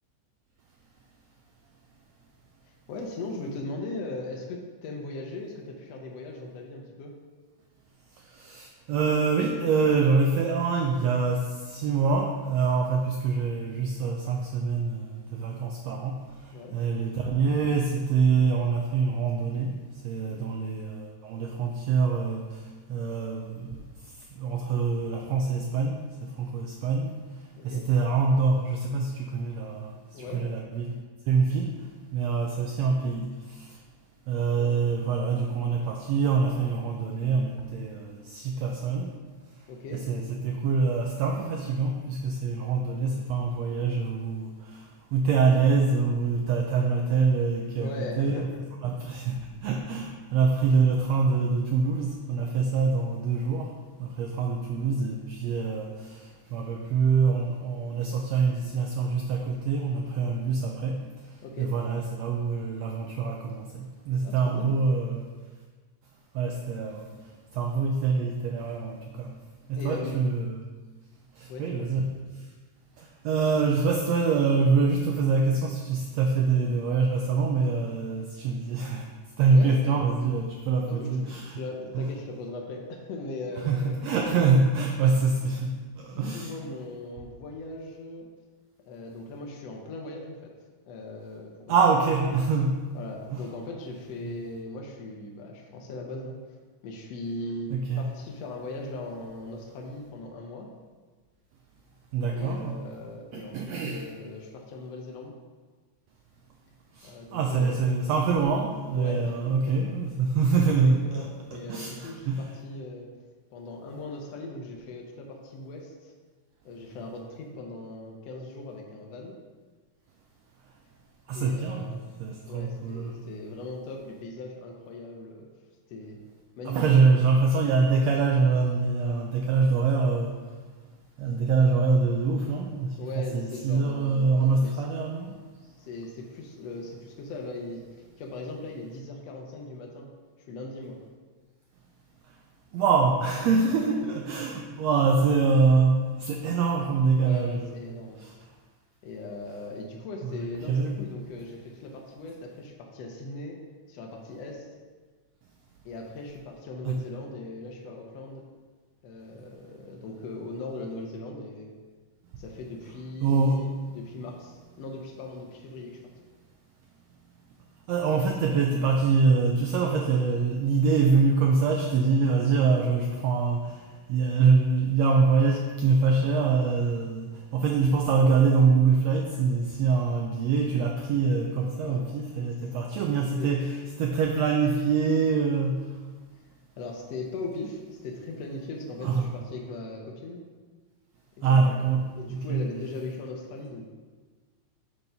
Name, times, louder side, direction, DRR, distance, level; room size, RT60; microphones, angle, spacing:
voice 1, 2.9-7.2 16.5-16.8 20.3-20.5 27.6-27.9 30.1-30.5 34.6-34.7 39.7-40.1 47.8-48.5 61.4-61.8 64.2-64.7 69.8-70.2 71.5-71.9 79.5-79.9 80.9-84.6 86.1-88.3 88.9-90.5 90.9-91.8 92.9-96.4 96.8-100.7 102.3-105.3 107.0-107.8 108.9-109.3 109.7-109.8 110.7-113.1 113.5-116.1 116.7-119.4 121.3-122.0 122.5-125.5 125.9-126.2 126.6-126.9 133.0-134.8 135.8-137.8 138.2-140.1 140.5-141.0 143.7-143.9 147.1-148.2 149.0-153.6 153.9-154.7 155.9-158.4 159.0-161.7 162.4-166.0 181.8-182.0 183.4-183.5 186.8-190.4 191.4-193.8, left 2 dB, 70° left, 0 dB, 1.7 m, -39 dB
voice 2, 8.1-23.7 24.0-27.2 27.6-31.0 31.3-33.8 34.3-39.2 39.9-48.5 48.8-53.7 54.0-65.3 66.3-69.3 69.7-70.6 71.4-72.5 73.0-79.1 79.4-81.6 81.9-82.1 83.6-86.5 91.7-92.8 93.3-93.4 94.2-94.3 97.7-98.1 102.1-102.8 103.3-104.0 106.9-112.5 121.3-123.2 126.7-130.4 131.2-135.4 142.3-142.4 142.7-147.7 148.2-148.3 150.2-150.3 150.7-151.0 156.8-157.0 163.2-163.7 167.9-185.9 189.0-189.3 191.4-192.7, right 4 dB, 85° right, 2 dB, 1.5 m, -25 dB
7.8 x 4.7 x 5.7 m, 1.4 s
omnidirectional pair, 3.6 m